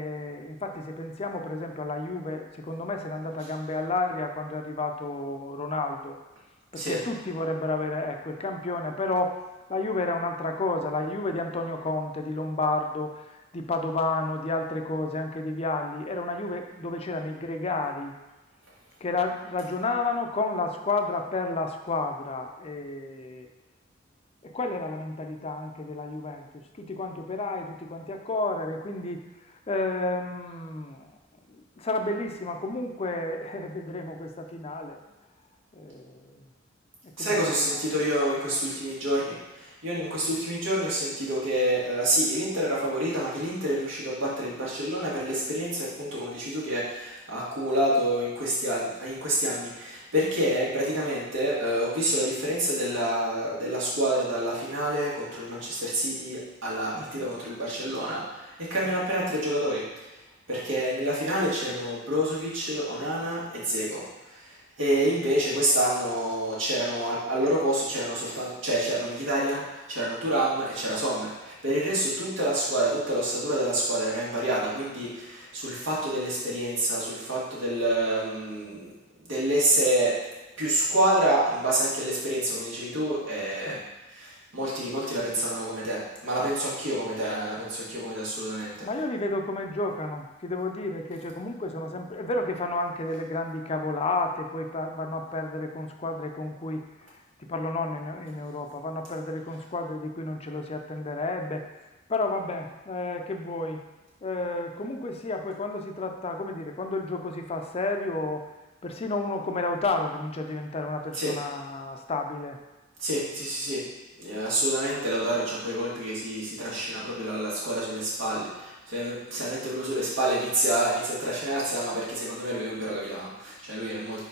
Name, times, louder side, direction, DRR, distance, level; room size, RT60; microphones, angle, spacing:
voice 1, 0.0-6.2 6.7-9.4 9.7-18.1 19.0-23.5 24.4-31.1 31.5-35.0 35.7-36.4 37.0-37.8 38.7-38.8 56.9-57.3 83.6-83.8 88.8-96.8 97.5-101.6 102.1-103.8 104.2-108.4 108.8-112.6, left 2 dB, 30° left, 4 dB, 0.5 m, -31 dB
voice 2, 37.2-39.4 39.8-59.8 60.5-64.0 64.8-78.9 79.2-80.1 80.6-83.8 84.1-88.9 111.1-111.3 113.0-113.8 114.2-124.3, right 1 dB, 90° right, -6 dB, 2.1 m, -28 dB
4.5 x 4.3 x 5.2 m, 1.1 s
head